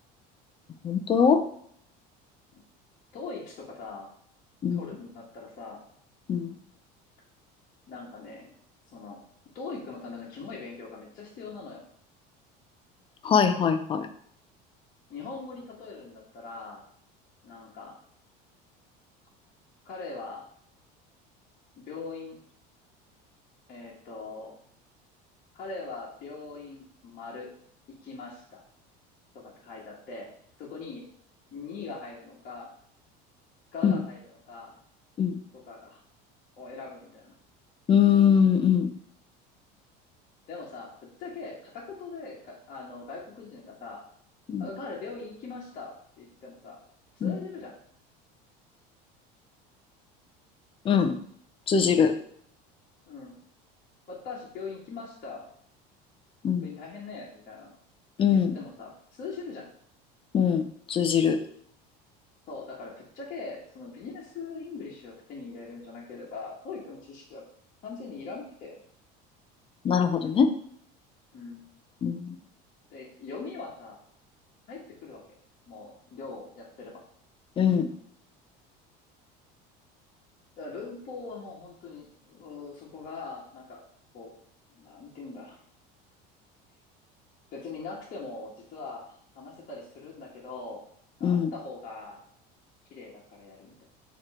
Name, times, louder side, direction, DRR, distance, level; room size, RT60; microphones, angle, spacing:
voice 1, 0.8-1.4 4.6-4.8 6.3-6.6 13.2-14.1 33.8-34.0 35.2-35.4 37.9-38.9 44.5-44.7 47.2-47.4 50.8-51.1 51.7-52.1 56.4-56.6 58.2-58.5 60.3-61.4 69.8-70.5 72.0-72.4 77.6-77.9 91.2-91.5, left 7 dB, 25° left, 8 dB, 0.6 m, -22 dB
voice 2, 3.1-4.1 4.7-5.8 7.9-8.5 8.9-9.2 9.5-11.8 15.1-16.8 17.4-18.0 19.8-20.4 21.8-22.4 23.7-24.5 25.5-27.5 27.9-28.6 29.3-30.3 30.6-31.0 31.5-32.7 33.7-34.7 35.5-36.0 36.6-37.3 40.5-44.0 44.6-46.8 47.2-47.7 53.1-53.4 54.1-55.5 56.6-57.7 58.3-59.7 62.5-67.4 67.8-68.7 71.3-71.6 72.9-74.0 74.7-75.2 75.7-77.0 80.6-83.8 84.1-84.3 84.7-85.6 87.5-90.8 91.2-92.2 92.9-93.8, left 4 dB, 40° left, -5 dB, 1.5 m, -41 dB
7.0 x 3.1 x 4.3 m, 0.62 s
cardioid pair, 145°, 21 cm